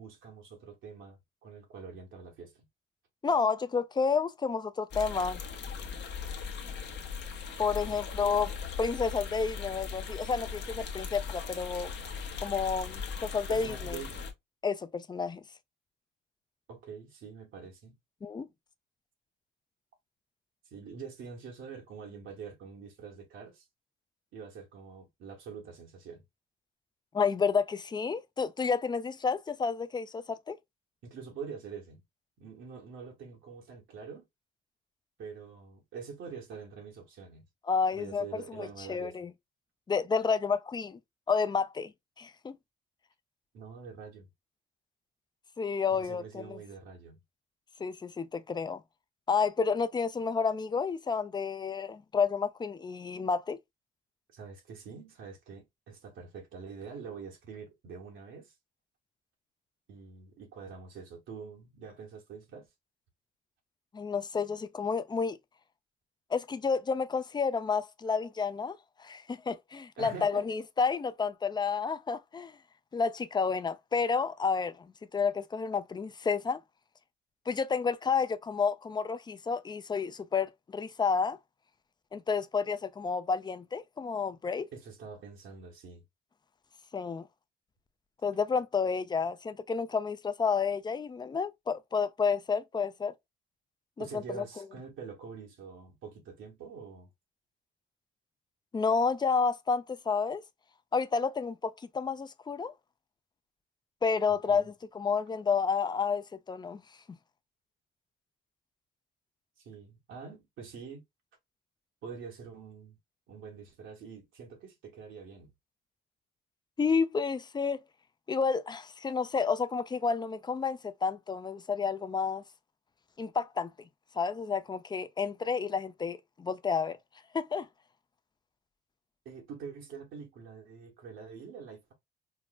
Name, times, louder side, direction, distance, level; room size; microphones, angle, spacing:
voice 1, 0.0-2.7 7.9-8.0 13.5-14.3 16.7-18.0 20.7-23.6 24.3-26.2 31.0-32.0 32.4-34.3 35.2-37.4 37.9-39.2 43.5-44.3 45.9-47.2 54.3-58.5 59.9-62.7 70.0-70.5 84.7-86.0 94.0-97.1 104.4-104.6 109.6-111.0 112.0-113.0 113.3-115.5 129.2-131.9, right 6 dB, 85° right, 1.2 m, -45 dB
voice 2, 3.2-5.4 7.6-8.5 8.8-11.9 12.4-14.0 14.6-15.4 18.2-18.5 27.1-30.6 37.7-39.3 39.9-41.0 41.3-41.9 42.2-42.6 45.6-46.6 47.8-48.8 49.3-53.6 63.9-65.4 66.3-72.6 72.9-76.6 77.5-81.4 82.1-84.7 86.9-87.3 88.2-93.1 94.0-94.7 98.7-100.4 100.9-102.7 104.0-106.8 107.1-107.2 116.8-117.8 118.3-122.4 123.2-123.7 124.2-127.0 127.3-127.7, left 5 dB, 20° left, 0.4 m, -30 dB
sound 1, 4.9-14.3, left 6 dB, 60° left, 0.8 m, -39 dB
4.6 x 2.0 x 2.2 m
cardioid pair, 90°, 20 cm